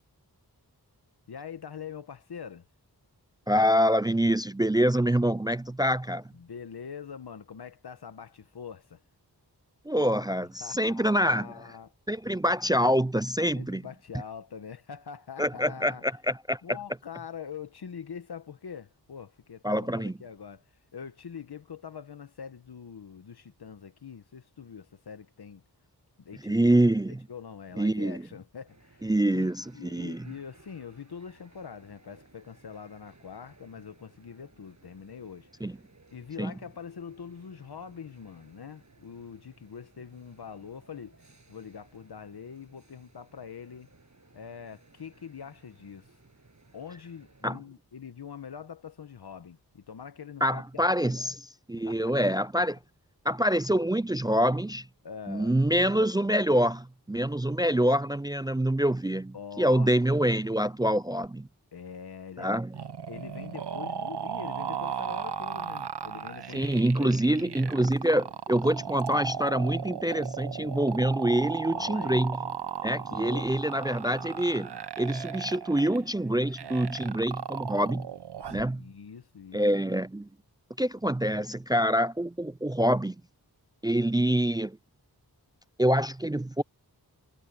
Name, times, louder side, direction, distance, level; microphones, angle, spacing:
voice 1, 1.3-2.7 6.3-9.0 10.6-11.9 13.5-16.0 16.6-25.6 26.2-26.8 27.3-35.5 36.1-41.2 41.5-43.9 44.3-46.1 46.7-51.4 51.8-52.3 55.0-55.6 59.3-59.9 61.7-62.6 63.1-67.5 71.7-72.3 73.1-73.5 78.7-79.7, left 7 dB, 75° left, 1.2 m, -44 dB
voice 2, 3.5-6.2 9.9-11.5 12.1-13.8 15.4-16.6 19.6-20.1 26.4-27.2 27.8-28.2 29.0-29.6 29.9-30.2 35.6-35.7 36.4-36.5 47.4-47.6 50.4-51.3 51.7-52.8 53.2-54.8 55.3-61.5 62.4-62.7 66.5-72.4 72.8-78.1 78.5-78.8 79.5-80.3 80.8-83.2 83.8-84.8 85.8-86.6, right 1 dB, 10° right, 0.4 m, -26 dB
sound 1, 28.7-47.5, right 3 dB, 45° right, 7.5 m, -60 dB
sound 2, 62.7-78.7, right 7 dB, 85° right, 1.0 m, -36 dB
wide cardioid pair, 55°, 39 cm